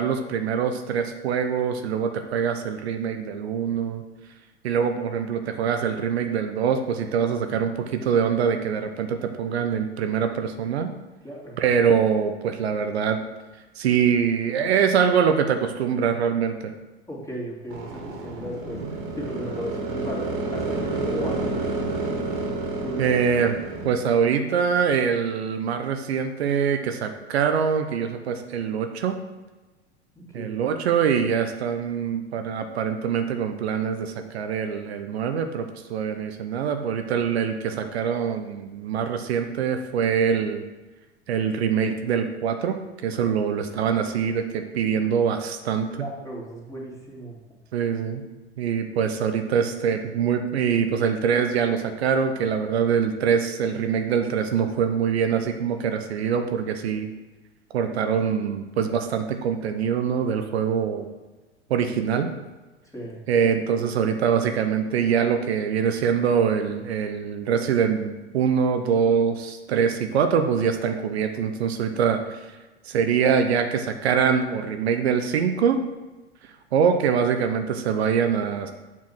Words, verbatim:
los primeros tres juegos y luego te juegas el remake del uno y luego, por ejemplo, te juegas el remake del dos, pues sí te vas a sacar un poquito de onda de que de repente te pongan en primera persona, pero pues la verdad sí es algo a lo que te acostumbras realmente. Ok, ok. Eh, pues ahorita el más reciente que sacaron, que yo sepa, es el ocho. El ocho y ya están para, aparentemente con planes de sacar el, el nueve, pero pues todavía no dicen nada. Por ahorita el, el que sacaron más reciente fue el, el remake del cuatro, que eso lo, lo estaban así de que pidiendo bastante. Claro, es buenísimo. Sí, sí. Y pues ahorita este, muy, y pues el tres ya lo sacaron, que la verdad el tres, el remake del tres no fue muy bien así como que recibido, porque sí cortaron pues bastante contenido, ¿no?, del juego original. Sí. Eh, entonces ahorita básicamente ya lo que viene siendo el, el Resident uno, dos, tres y cuatro pues ya están cubiertos. Entonces ahorita sería ya que sacaran o remake del cinco o que básicamente se vayan a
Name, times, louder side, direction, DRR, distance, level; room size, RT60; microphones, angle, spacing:
voice 1, 0.0-4.0 4.6-10.9 11.6-13.2 13.8-16.7 18.8-18.9 23.0-23.5 23.8-29.2 30.3-40.6 41.3-46.1 47.7-48.2 48.6-57.1 57.7-61.1 61.7-62.3 63.3-72.4 72.8-75.8 76.7-78.7, right 7 dB, 70° right, 6 dB, 0.8 m, -24 dB
voice 2, 11.2-11.6 17.1-18.8 19.2-21.7 22.8-23.2 30.2-30.5 46.0-47.4 62.9-63.2, equal, 10° left, -4 dB, 2.7 m, -35 dB
sound 1, 17.7-23.9, right 2 dB, 50° right, 2.2 m, -30 dB
7.7 x 5.6 x 5.8 m, 1.2 s
figure-of-eight pair, 90°, 33 cm